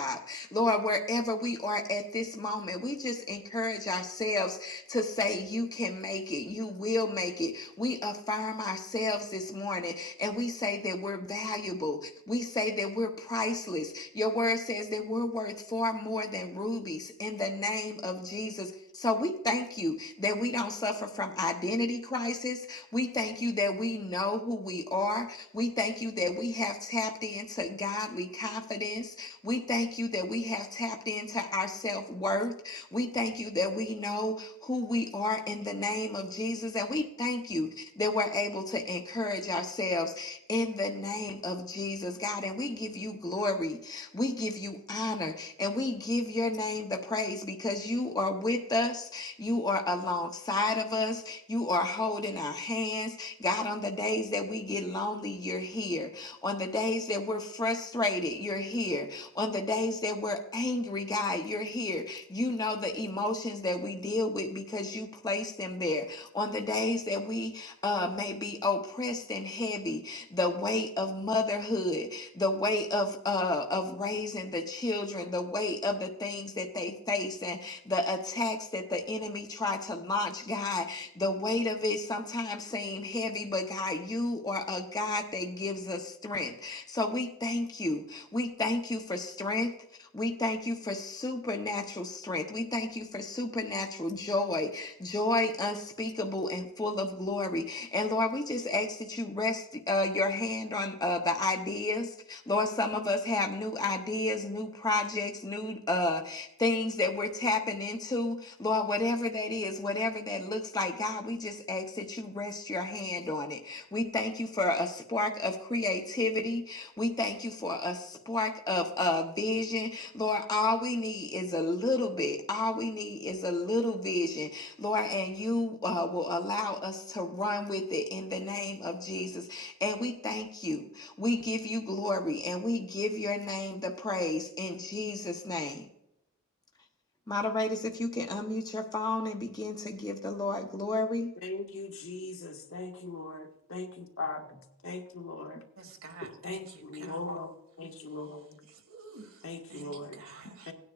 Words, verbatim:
Lord, wherever we are at this moment, we just encourage ourselves to say, you can make it. You will make it. We affirm ourselves this morning and we say that we're valuable. We say that we're priceless. Your word says that we're worth far more than rubies in the name of Jesus. So we thank you that we don't suffer from identity crisis. We thank you that we know who we are. We thank you that we have tapped into godly confidence. We thank you that we have tapped into our self-worth. We thank you that we know who we are in the name of Jesus. And we thank you that we're able to encourage ourselves in the name of Jesus, God. And we give you glory. We give you honor. And we give your name the praise because you are with us. You are alongside of us. You are holding our hands. God, on the days that we get lonely, you're here. On the days that we're frustrated, you're here. On the days that we're angry, God, you're here. You know the emotions that we deal with because you place them there. On the days that we uh, may be oppressed and heavy, the weight of motherhood, the weight of, uh, of raising the children, the weight of the things that they face and the attacks that the enemy tried to launch, God, the weight of it sometimes seems heavy, but God, you are a God that gives us strength. So we thank you. We thank you for strength. We thank you for supernatural strength. We thank you for supernatural joy, joy unspeakable and full of glory. And Lord, we just ask that you rest uh, your hand on uh, the ideas. Lord, some of us have new ideas, new projects, new uh, things that we're tapping into. Lord, whatever that is, whatever that looks like, God, we just ask that you rest your hand on it. We thank you for a spark of creativity. We thank you for a spark of uh, vision. Lord, all we need is a little bit. All we need is a little vision, Lord, and you uh, will allow us to run with it in the name of Jesus. And we thank you. We give you glory and we give your name the praise in Jesus' name. Moderators, if you can unmute your phone and begin to give the Lord glory. Thank you, Jesus. Thank you, Lord. Thank you, Father. Thank you, Lord. Yes, God. Thank you, God. Thank you, Lord. Thank you, Lord. Thank you, Lord.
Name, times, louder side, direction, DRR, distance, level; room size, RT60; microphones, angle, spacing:
voice 1, 0.0-89.7 90.0-135.9 137.3-141.3, left 2 dB, 20° left, 3 dB, 0.6 m, -31 dB
voice 2, 141.4-145.6 146.4-148.6 149.4-150.2 150.7-150.8, left 3 dB, 70° left, 4 dB, 1.3 m, -40 dB
voice 3, 145.8-147.2 148.9-149.3 149.7-150.7, right 3 dB, 75° right, 5 dB, 1.6 m, -48 dB
17.5 x 9.6 x 2.3 m, 0.81 s
head